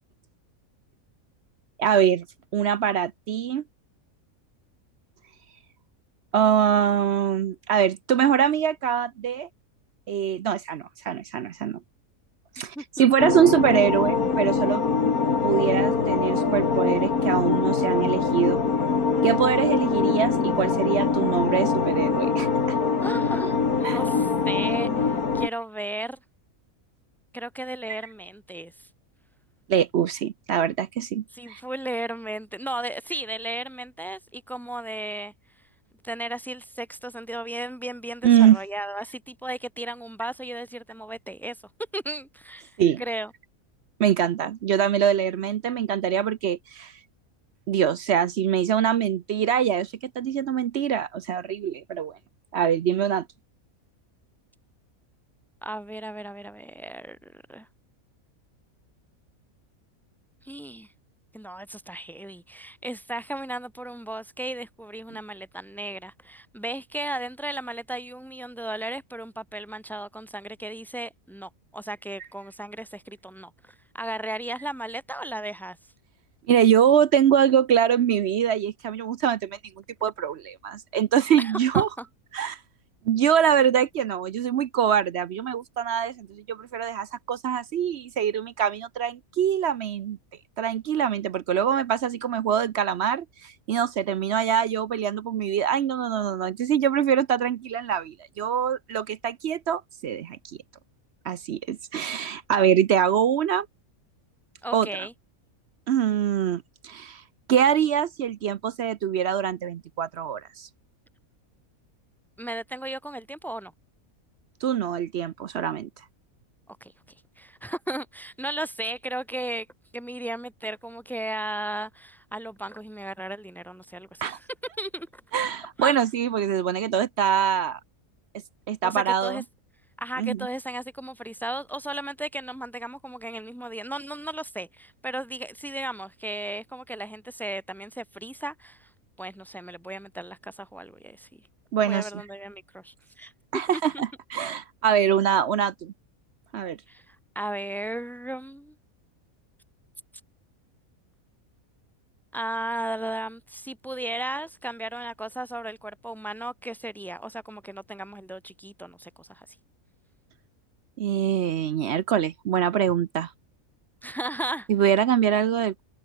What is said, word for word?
A ver, una para ti. Um, a ver, tu mejor amiga acaba de... eh, no, esa no, esa no, esa no, esa no. Si fueras un superhéroe, pero solo pudieras tener superpoderes que aún no se han elegido, ¿qué poderes elegirías y cuál sería tu nombre de superhéroe? No sé, quiero ver, creo que de leer mentes. Le, uh, sí, la verdad es que sí. Sí, fue leer mentes. No, de, sí, de leer mentes y como de tener así el sexto sentido bien, bien, bien Mm, desarrollado. Así tipo de que tiran un vaso y yo decirte, móvete, eso. sí, Creo. me encanta. Yo también lo de leer mente me encantaría porque, Dios, o sea, si me dice una mentira, ya yo sé que estás diciendo mentira. O sea, horrible, pero bueno. A ver, dime una tú. A ver, a ver, a ver, a ver. Y- No, eso está heavy. Estás caminando por un bosque y descubrís una maleta negra. Ves que adentro de la maleta hay un millón de dólares por un papel manchado con sangre que dice no. O sea que con sangre está escrito no. ¿Agarrarías la maleta o la dejas? Mira, yo tengo algo claro en mi vida y es que a mí no me gusta meterme en ningún tipo de problemas. Entonces yo, yo la verdad es que no, yo soy muy cobarde, a mí no me gusta nada de eso, entonces yo prefiero dejar esas cosas así y seguir mi camino tranquilamente, tranquilamente, porque luego me pasa así como el juego del calamar y no sé, termino allá yo peleando por mi vida. Ay, no, no, no, no, no, entonces yo prefiero estar tranquila en la vida. Yo, lo que está quieto, se deja quieto. Así es. A ver, y te hago una, Ok. otra. Mm, ¿Qué harías si el tiempo se detuviera durante veinticuatro horas? ¿Me detengo yo con el tiempo o no? Tú no, el tiempo solamente. Ok, ok. No lo sé, creo que, que me iría a meter como que a, a los bancos y me agarrara el dinero, no sé, algo así. Bueno, sí, porque se supone que todo está, es- está O sea, que todos, parado. es- ajá, que Ujú. todos estén así como frisados, o solamente que nos mantengamos como que en el mismo día. No, no, no lo sé. Pero diga, sí, digamos que es como que la gente se también se frisa, pues no sé, me les voy a meter a las casas o algo y así. Voy Bueno, a ver sí. dónde vive mi crush. A ver, una, una tú. A ver. A ver. um, ah, si pudieras cambiar una cosa sobre el cuerpo humano, ¿qué sería? O sea, como que no tengamos el dedo chiquito, no sé, cosas así. Eh, miércoles, buena pregunta. Si pudiera cambiar algo del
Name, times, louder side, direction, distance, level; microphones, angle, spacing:
voice 1, 1.8-2.3 2.5-3.6 6.3-9.5 10.1-11.8 12.6-14.8 15.4-18.6 19.2-22.8 23.4-23.5 23.8-24.0 29.7-31.6 38.2-38.6 42.8-43.0 44.0-46.9 47.7-52.2 52.5-53.3 76.5-79.6 80.0-81.9 82.3-82.6 83.1-90.2 90.6-100.6 101.3-103.7 104.7-105.1 105.9-107.2 107.5-110.7 114.6-115.9 124.2-124.4 125.3-127.8 128.7-129.4 130.2-130.5 141.7-142.1 143.5-145.9 146.5-146.8 161.0-163.3 164.7-165.8, right 9 dB, 60° right, 0.8 m, -24 dB
voice 2, 12.7-13.1 23.0-26.2 27.3-28.9 31.3-35.3 36.0-41.6 41.9-43.3 55.6-57.7 60.4-60.9 61.3-75.8 81.4-81.8 104.6-105.1 112.4-113.7 116.8-116.9 117.4-119.7 119.9-124.5 124.8-125.2 125.8-126.0 128.8-129.4 130.0-138.9 139.2-141.3 141.8-144.0 146.9-148.7 152.3-159.4 164.0-164.7, right 1 dB, ahead, 2.8 m, -35 dB
sound 1, 13.2-25.5, left 5 dB, 85° left, 2.7 m, -23 dB
omnidirectional pair, 1.5 m